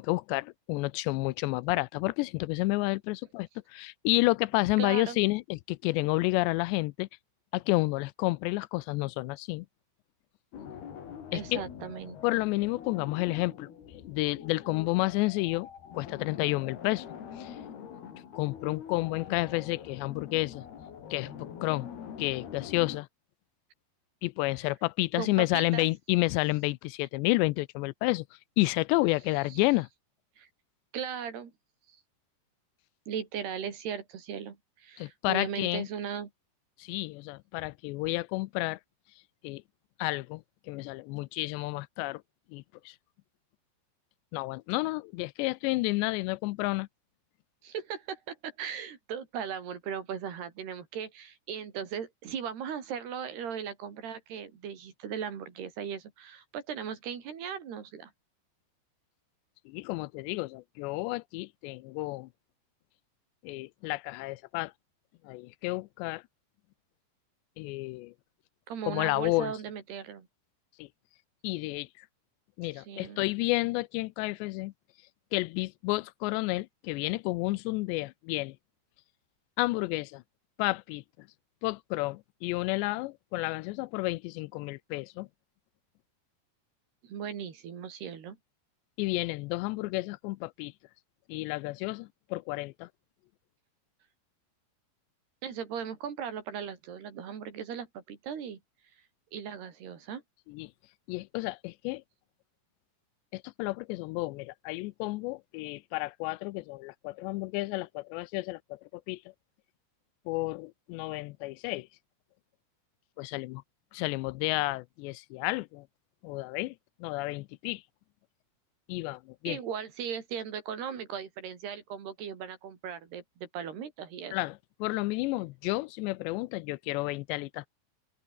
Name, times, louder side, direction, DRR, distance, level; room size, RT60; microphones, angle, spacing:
voice 1, 0.0-7.1 7.5-9.7 11.3-11.6 12.2-15.7 15.9-17.1 17.4-17.6 18.4-20.6 21.1-21.9 22.2-23.1 24.2-28.3 28.6-29.9 35.0-35.9 36.8-38.8 39.4-39.6 40.0-40.4 40.7-42.2 42.5-42.9 44.3-46.9 59.7-62.3 63.4-64.7 65.3-66.2 67.6-68.1 68.9-69.5 70.8-70.9 71.4-71.9 72.6-74.7 75.3-78.6 79.6-80.2 80.6-81.0 81.6-85.3 89.0-90.7 91.3-92.9 100.5-100.7 101.1-102.0 103.3-108.6 109.1-109.2 110.3-111.9 113.2-113.6 113.9-115.8 116.2-116.7 117.0-117.8 118.9-119.6 124.3-124.5 124.8-127.7, left 22 dB, 85° left, 2.8 m, -30 dB
voice 2, 4.8-5.2 11.3-12.2 25.2-25.9 29.5-29.6 30.4-30.5 30.9-31.5 31.9-32.0 33.1-36.3 47.6-58.1 68.7-70.3 72.7-73.2 87.0-88.4 95.4-98.6 99.3-100.2 119.4-124.4, right 8 dB, 65° right, 5.3 m, -38 dB
weird noise, 10.5-23.0, left 8 dB, 65° left, 5.0 m, -44 dB
open air
omnidirectional pair, 5.0 m